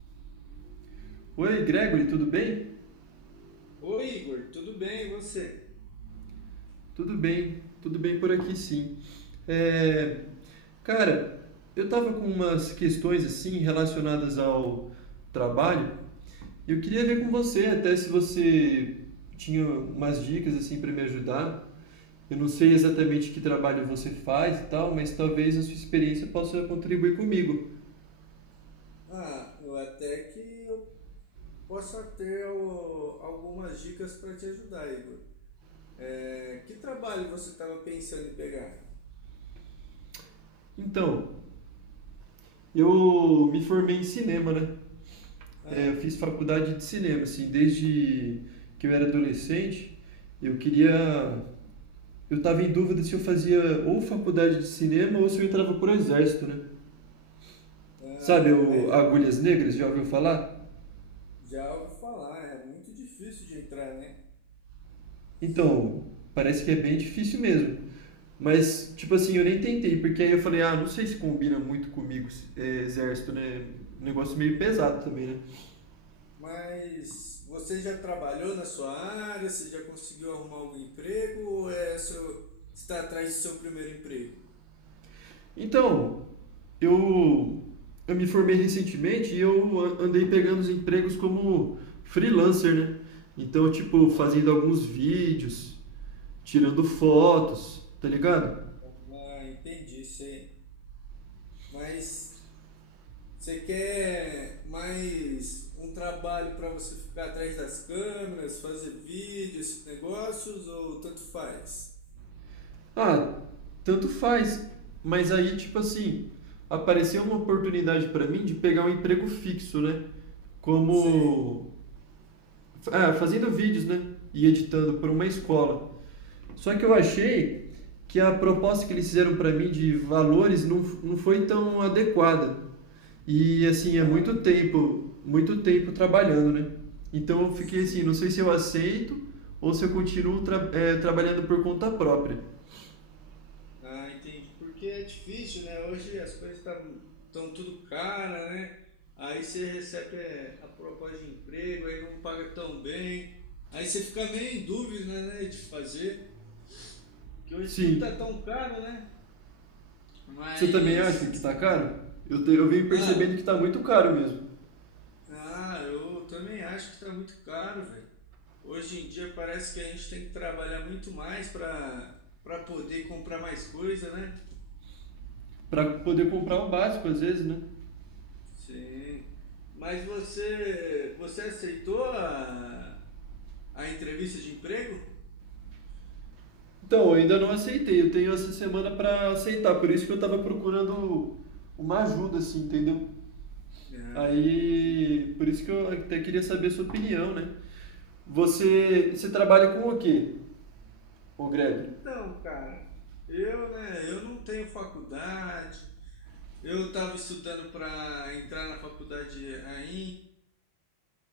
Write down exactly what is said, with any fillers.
Oi, Gregory, tudo bem? Oi, Igor, tudo bem, e você? Tudo bem, tudo bem por aqui sim. É, cara, eu tava com umas questões assim relacionadas ao trabalho e eu queria ver com você, até se você tinha umas dicas assim para me ajudar. Eu não sei exatamente que trabalho você faz e tal, mas talvez a sua experiência possa contribuir comigo. Ah, eu até que eu possa ter o- algumas dicas para te ajudar, Igor. É, que trabalho você estava pensando em pegar? Então, eu me formei em cinema, né? É, Ah, eu fiz faculdade de cinema, assim, desde que eu era adolescente, eu queria. Eu estava em dúvida se eu fazia ou faculdade de cinema ou se eu entrava pro exército, né? Sabe ah, o é, Agulhas Negras, já ouviu falar? já ouvi falar, é muito difícil de entrar, né? Então, parece que é bem difícil mesmo. Mas, tipo assim, eu nem tentei, porque aí eu falei, ah, não sei se combina muito comigo, é, exército, né? Um negócio meio pesado também, né? Mas você já trabalhou na sua área? Você já conseguiu arrumar algum emprego? Ou é seu, está atrás do seu primeiro emprego? Então, eu, eu me formei recentemente e eu a- andei pegando os empregos como freelancer, né? Então, tipo, fazendo alguns vídeos, tirando fotos, tá ligado? Ah, entendi, sei. Mas você quer mais um trabalho para você ficar atrás das câmeras, fazer vídeos, esses negócios, ou tanto faz? Ah, tanto faz. Mas aí, tipo assim, apareceu uma oportunidade pra mim de pegar um emprego fixo, né? Sei. Como, ah, fazendo vídeos, né? E editando para uma escola. Só que eu achei que a proposta que eles fizeram pra mim de valores não, não foi tão adequada. E assim, é Ah, muito tempo, muito tempo trabalhando, né? Então eu fiquei assim, não sei se eu aceito ou se eu continuo tra- eh, trabalhando por conta própria. ah, entendi. Porque é difícil, né? Hoje as coisas estão tudo cara, né? Aí você recebe é, a proposta de emprego, aí não paga tão bem. Aí você fica meio em dúvida, né, de fazer. Porque hoje tudo tá Sim. tão caro, né? Você também acha que Mas, tá caro? Eu, te- eu venho ah, percebendo que tá muito caro mesmo. ah, eu também acho que tá muito caro, velho. Hoje em dia parece que a gente tem que trabalhar muito mais para para poder comprar mais coisa, né? Pra poder comprar o básico às vezes, né? Sim. Mas você você aceitou a, a entrevista de emprego? Então, eu ainda não aceitei. Eu tenho essa semana pra aceitar. Por isso que eu tava procurando uma ajuda, assim, entendeu? Ah, entendi. Aí, por isso que eu até queria saber a sua opinião, né? Você, você trabalha com o quê, ô Greg? Então, cara, eu, né, eu não tenho faculdade. Eu estava estudando para entrar na faculdade aí.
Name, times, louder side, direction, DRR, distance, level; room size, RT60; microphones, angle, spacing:
voice 1, 1.4-2.6 7.0-7.5 7.8-9.2 9.5-10.1 10.8-11.3 11.8-14.8 15.3-15.9 16.7-18.9 19.4-21.6 22.3-27.6 40.8-41.2 42.7-44.7 45.7-48.4 48.8-49.8 50.4-51.4 52.3-56.6 58.2-60.5 65.4-66.0 66.4-67.7 68.4-73.7 74.0-75.6 85.6-86.2 86.8-87.6 88.1-91.7 92.1-92.9 93.4-95.7 96.5-97.8 98.0-98.5 113.0-113.3 113.9-114.6 115.0-116.2 116.7-120.0 120.6-121.6 122.8-124.0 124.3-125.8 126.6-127.5 128.1-132.5 133.3-136.7 137.1-139.2 139.6-142.4 142.7-142.9 157.7-158.0 160.6-161.9 162.3-164.4 175.7-177.6 186.9-191.3 191.8-193.0 194.1-197.5 198.3-200.3 201.4-201.9, right 4 dB, 75° right, 5 dB, 1.4 m, -24 dB
voice 2, 3.8-5.6 10.1-10.3 17.1-17.5 29.1-30.8 31.7-35.2 36.0-38.8 45.6-45.9 51.3-51.4 58.0-59.3 61.4-64.1 65.5-65.6 74.4-74.6 76.4-82.4 82.9-84.3 90.4-90.6 94.1-94.3 98.8-100.4 101.7-102.3 103.4-111.9 120.9-121.3 125.4-125.6 127.3-127.5 133.9-135.0 137.8-138.2 143.8-147.0 147.3-148.7 149.2-153.3 153.7-156.2 156.7-157.0 157.5-159.0 160.3-161.2 162.9-163.3 165.3-168.1 168.6-172.1 172.4-174.3 178.5-179.2 179.7-183.0 183.7-185.0 193.9-195.1 201.8-202.8 203.3-206.3 206.6-210.1, left 3 dB, 70° left, 2 dB, 0.9 m, -37 dB
4.8 x 4.7 x 4.4 m, 0.73 s
omnidirectional pair, 2.3 m